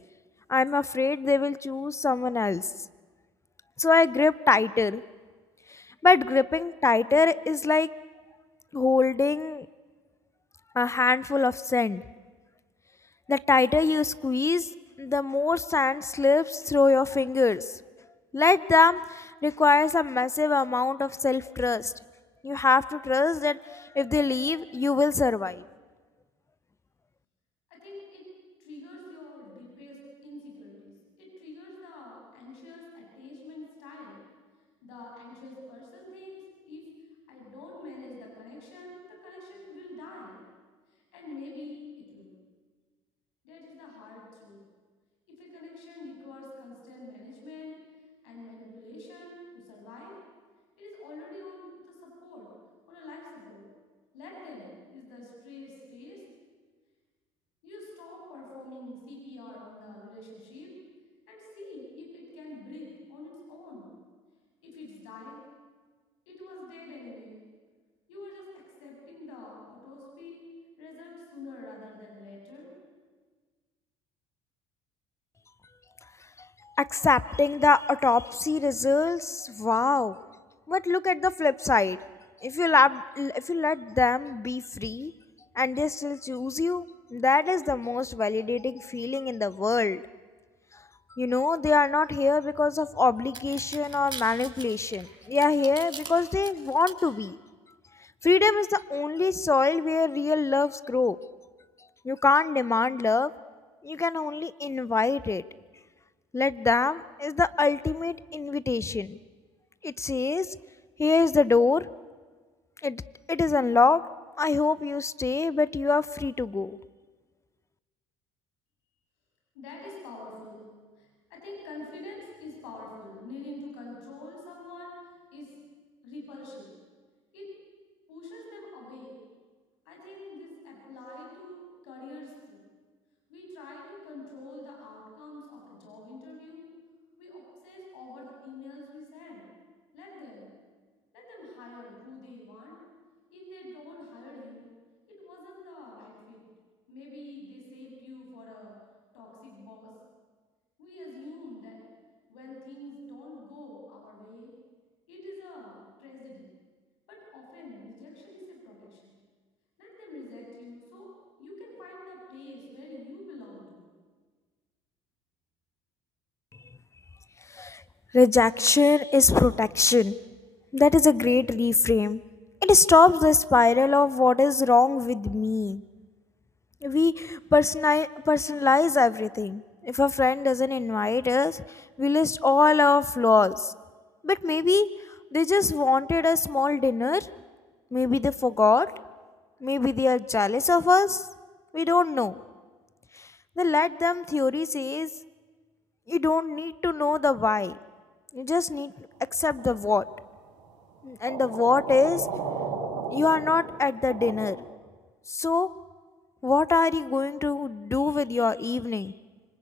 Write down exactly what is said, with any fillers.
I'm afraid they will choose someone else. So I grip tighter. But gripping tighter is like holding a handful of sand. The tighter you squeeze, the more sand slips through your fingers. Let them requires a massive amount of self trust. You have to trust that if they leave, you will survive. I think it triggers your deepest insecurities. It triggers the anxious attachment style. The anxious person thinks if I don't manage the connection, the connection will die. And maybe it will. That is the hard truth. If a connection requires constant management and manipulation to survive, it is already on the support, on a life support. Let them is the stress phase. You stop performing C P R on the relationship and see if it can breathe on its own. If it's died, it was dead anyway. You are just accepting the autopsy result sooner rather than later. Accepting the autopsy results, wow. But look at the flip side. If you let, if you let them be free and they still choose you, that is the most validating feeling in the world. You know, they are not here because of obligation or manipulation. They are here because they want to be. Freedom is the only soil where real loves grow. You can't demand love, you can only invite it. Let them is the ultimate invitation. It says, here is the door, it, it is unlocked. I hope you stay, but you are free to go. That is powerful. I think confidence is powerful. Needing to control someone is repulsive. It pushes them away. I think this apply to careers too. We try to control the outcomes of a job interview. We obsess over the emails we send. Let them. Let them hire who they want. If they don't hire you, it wasn't the right fit. Maybe they saved you for a toxic boss. We assume that when things don't go our way, it is a tragedy. But often rejection is a protection. Let them reject you so you can find the place where you belong to. Rejection is protection. That is a great reframe. It stops the spiral of what is wrong with me. We personali- personalize everything. If a friend doesn't invite us, we list all our flaws. But maybe they just wanted a small dinner. Maybe they forgot. Maybe they are jealous of us. We don't know. The let them theory says you don't need to know the why. You just need to accept the what. And the what is you are not at the dinner. So, what are you going to do with your evening?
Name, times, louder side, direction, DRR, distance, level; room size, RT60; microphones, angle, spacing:
voice 1, 0.5-2.7 3.8-5.0 5.7-7.9 8.7-9.7 10.7-12.0 13.3-14.7 15.0-17.7 18.3-21.9 22.4-25.6 76.8-80.1 80.7-82.0 82.4-85.1 85.6-86.9 87.1-90.0 91.2-97.4 98.2-101.2 102.0-103.3 103.8-105.4 106.3-109.2 109.8-110.5 111.0-111.9 112.8-113.0 113.3-114.0 114.4-116.8 167.5-167.8 168.1-170.1 170.7-172.2 172.6-175.8 176.8-183.7 184.2-184.9 185.3-187.3 187.9-188.9 189.6-191.3 191.7-192.4 193.2-193.3 193.6-195.1 196.1-197.8 198.3-198.9 199.3-200.0 201.0-202.3 203.1-204.6 205.3-205.7 206.4-209.1, left 4 dB, 20° left, 18 dB, 0.7 m, -23 dB
voice 2, 27.7-28.3 28.6-34.2 34.8-36.9 37.3-40.4 40.9-42.3 43.4-44.6 45.3-47.8 48.2-50.1 50.8-52.5 52.9-53.7 54.1-56.2 57.6-60.7 61.3-63.9 64.6-65.4 66.3-67.4 68.1-70.4 70.8-72.7 119.5-120.7 121.0-125.0 125.3-125.5 126.0-126.7 127.3-127.5 128.1-129.2 129.9-132.7 133.3-136.6 137.2-139.5 139.9-140.5 141.1-142.8 143.3-144.7 145.1-146.4 146.9-148.8 149.1-149.9 150.8-151.8 152.3-154.5 155.1-156.5 157.1-159.2 159.8-161.1 161.4-163.8, left 2 dB, 70° left, -1 dB, 7.3 m, -46 dB
sound 1, 93.3-96.1 96.4-96.9, right 5 dB, 30° right, 4.4 m, -39 dB
sound 2, 199.6-200.0 201.3-204.3, right 5 dB, 70° right, 5.6 m, -33 dB
26.0 x 25.0 x 8.6 m, 1.5 s
figure-of-eight pair, 60°, 15 cm